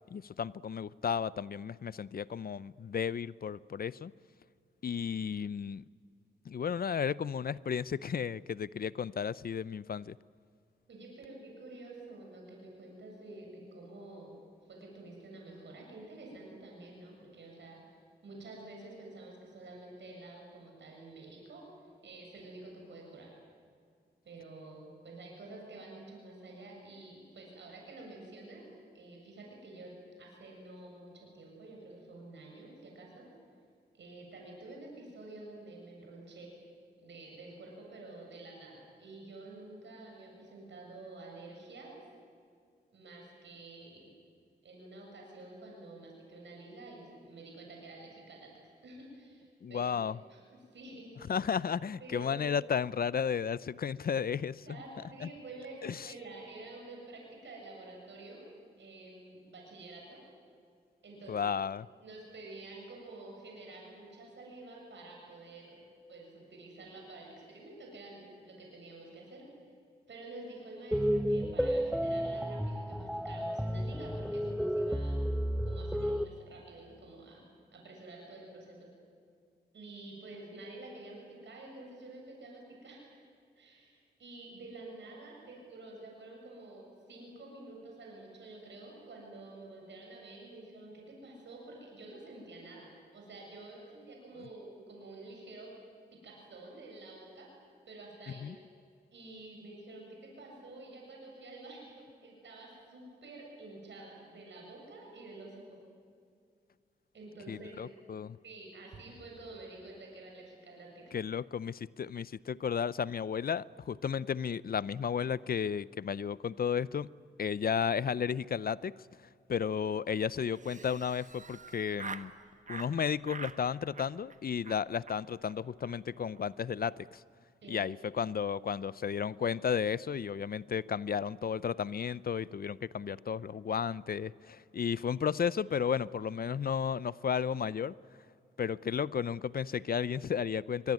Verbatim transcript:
y eso tampoco me gustaba, también me, me sentía como débil por, por eso. Y, y bueno, nada, era como una experiencia que, que te quería contar así de mi infancia. Oye, pero qué curioso lo que me cuentas de, de cómo fue que tuviste una mejora. Qué interesante también, ¿no? Porque, o sea, muchas veces pensamos que solamente el lado como tal médico es el único que puede curar. Pero pues hay cosas que van mucho más allá y pues ahora que lo mencionas, eh, fíjate que yo hace no mucho tiempo, yo creo que fue un año, si acaso, eh, también tuve un episodio donde me enronché de, del cuerpo, pero de la nada. Y yo nunca había presentado alergias más que en una ocasión cuando mastiqué una liga y me di cuenta que era alérgica al látex. Pero Wow, sí, qué sí, manera tan rara de darse cuenta de eso. ya sé, fue en la escuela, era una práctica de laboratorio en bachillerato. Entonces Wow. nos pedían como generar mucha saliva para poder pues utilizarla para el experimento, que era lo que teníamos que hacer. Pero nos dijo el maestro que para generarla rápido que masticáramos una liga porque eso nos iba como a hacerlo más rápido, ¿no? Como a apresurar todo el proceso. Y pues nadie la quería masticar, entonces yo la empecé a masticar. Y de la nada, te juro, o sea, fueron como cinco minutos a lo mucho, yo creo, cuando me voltearon a ver y me dijeron, ¿qué te pasó? Porque yo no sentía nada. O sea, yo sentía como, como un ligero picazón en la boca, pero hasta ahí. Ujú. Y me dijeron, ¿qué te pasó? Y ya cuando fui al baño, estaba súper hinchada de la boca y de los ojos. Qué Entonces, loco. sí, así fue como me di cuenta que era alérgica al látex. Qué loco, me hiciste, me hiciste acordar, o sea, mi abuela, justamente mi, la misma abuela que, que me ayudó con todo esto, ella es alérgica al látex, pero ella se dio cuenta una vez fue porque mm, unos médicos la estaban tratando y la, la estaban tratando justamente con guantes de látex. Y ahí fue cuando, cuando se dieron cuenta de eso y obviamente cambiaron todo el tratamiento y tuvieron que cambiar todos los guantes. Y fue un proceso, pero bueno, por lo menos no, no fue algo mayor. Pero qué loco, nunca pensé que alguien se daría cuenta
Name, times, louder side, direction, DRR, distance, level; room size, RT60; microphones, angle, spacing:
voice 1, 0.1-4.1 4.8-5.8 6.5-10.1 49.6-50.2 51.3-54.8 55.2-55.3 55.8-56.1 61.3-61.9 98.4-98.5 107.5-108.4 111.1-117.1 117.4-118.9 119.5-122.3 122.7-127.2 127.7-137.9 138.6-140.9, left 7 dB, 50° left, 20 dB, 0.6 m, -33 dB
voice 2, 10.9-14.4 14.7-17.8 18.2-21.6 22.0-23.4 24.2-28.7 28.9-29.9 30.2-33.3 33.9-36.5 37.0-42.0 42.9-44.1 44.6-48.5 48.8-49.9 50.3-51.3 52.0-52.6 54.7-58.5 58.8-60.2 61.0-61.4 62.0-65.8 66.1-69.5 70.1-75.2 75.6-77.4 77.7-78.9 79.7-83.2 83.6-95.7 96.2-97.5 97.9-98.5 99.1-105.8 107.1-107.9 108.4-111.0 127.6-127.8, right 2 dB, 70° right, -1 dB, 7.7 m, -49 dB
sound 1, 70.9-76.2, equal, ahead, 1.1 m, -32 dB
Laughter, 120.5-122.3 122.7-122.9 123.2-123.6 123.9-124.4 124.6-124.8 125.1-125.2 125.4-125.5 125.8-125.9 126.2-126.5, right 4 dB, 40° right, 1.5 m, -45 dB
23.0 x 23.0 x 9.5 m, 2.2 s
cardioid pair, 50°, 19 cm